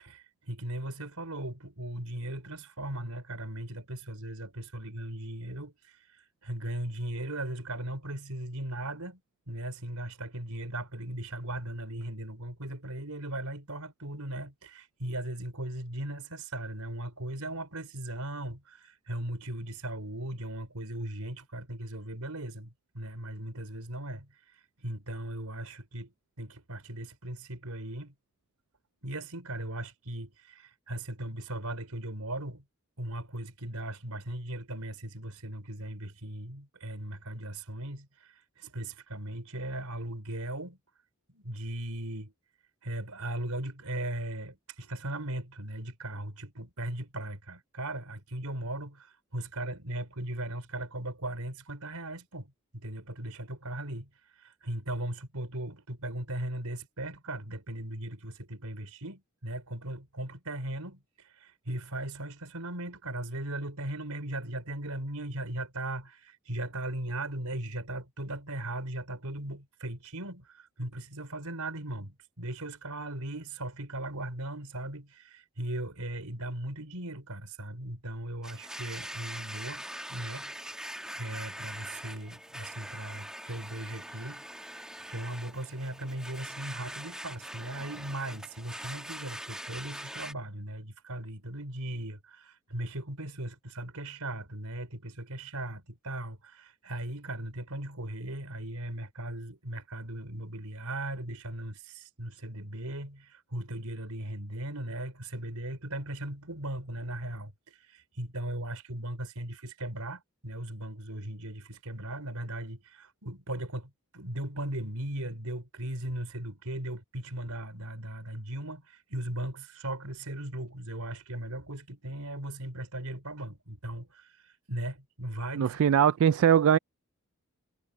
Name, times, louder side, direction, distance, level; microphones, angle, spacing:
voice 1, 0.0-9.2 9.5-24.3 24.8-26.1 26.4-28.1 29.0-32.6 33.0-38.3 38.6-40.8 41.3-42.3 42.8-54.1 54.4-79.8 80.1-84.8 85.1-125.8, right 1 dB, 90° right, 4.5 m, -38 dB
Domestic sounds home sounds, 78.4-90.3, right 1 dB, 5° right, 1.6 m, -42 dB
voice 2, 125.6-126.8, right 8 dB, 65° right, 0.3 m, -21 dB
head